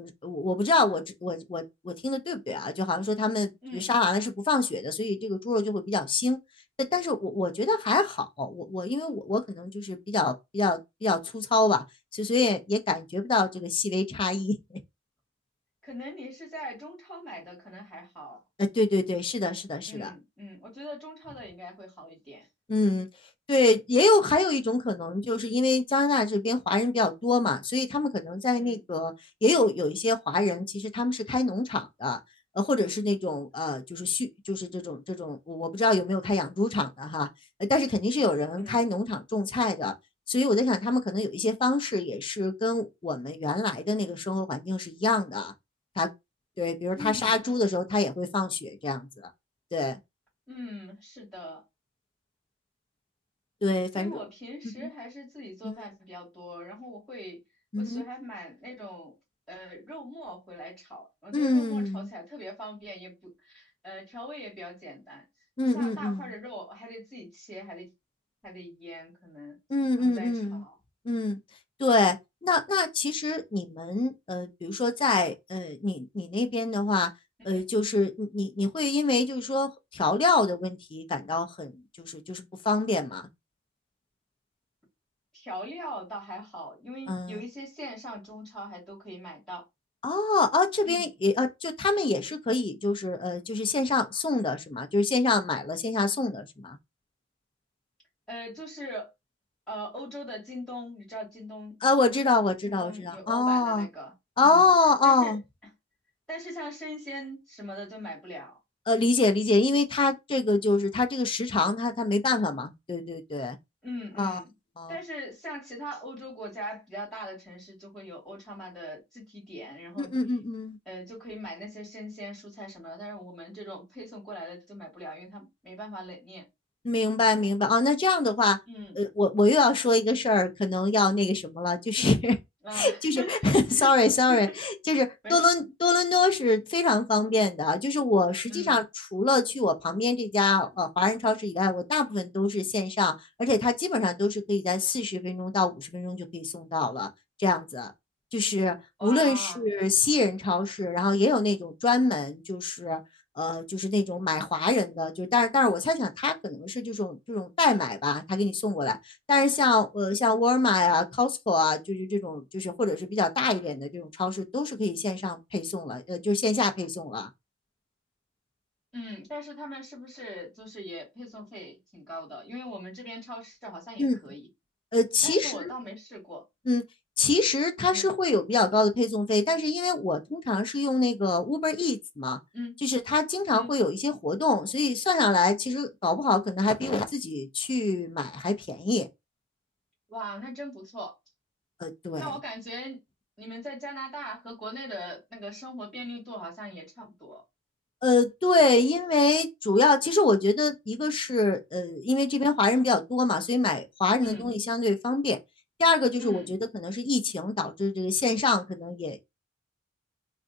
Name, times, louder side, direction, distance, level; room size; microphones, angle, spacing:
voice 1, 0.0-6.4 6.8-11.8 12.1-14.8 18.6-20.1 22.7-23.1 23.5-29.1 29.4-32.2 32.6-37.3 37.6-39.9 40.3-45.5 46.0-46.1 46.6-49.1 49.7-50.0 53.6-54.2 54.6-54.9 55.6-55.7 57.7-58.0 61.3-62.1 65.6-66.3 69.7-70.6 71.1-71.4 71.8-72.2 72.4-77.1 77.4-81.7 82.0-83.3 87.1-87.4 90.0-96.8 101.8-103.9 104.4-105.4 108.9-113.6 114.2-114.4 114.8-115.0 120.0-120.8 126.8-128.6 129.0-132.4 132.7-138.8 139.1-147.1 147.4-147.9 148.3-148.8 149.0-153.0 153.4-167.3 174.0-174.2 174.9-175.7 176.7-176.8 177.2-182.4 182.8-189.1 191.8-192.3 198.0-205.4 205.8-209.2, left 3 dB, 25° left, 0.3 m, -26 dB
voice 2, 3.6-3.9 15.8-18.4 19.9-22.5 28.6-28.8 38.6-38.8 46.9-47.4 50.5-51.6 53.9-57.4 57.8-59.1 59.5-65.2 65.6-67.9 68.4-69.6 70.0-70.8 77.5-77.6 85.3-89.6 90.9-91.1 98.3-99.1 99.7-101.8 102.6-104.1 104.4-104.7 105.0-105.4 106.3-108.6 113.8-114.5 114.9-120.2 120.9-126.5 128.7-129.0 132.6-134.5 135.2-135.5 138.5-138.8 149.0-149.6 168.9-174.5 175.2-176.4 177.9-178.1 182.5-182.8 183.5-183.7 190.1-191.1 192.2-193.0 193.4-197.4 204.2-204.5 206.2-206.5, equal, 5° left, 2.2 m, -40 dB
3.5 x 2.5 x 2.6 m
head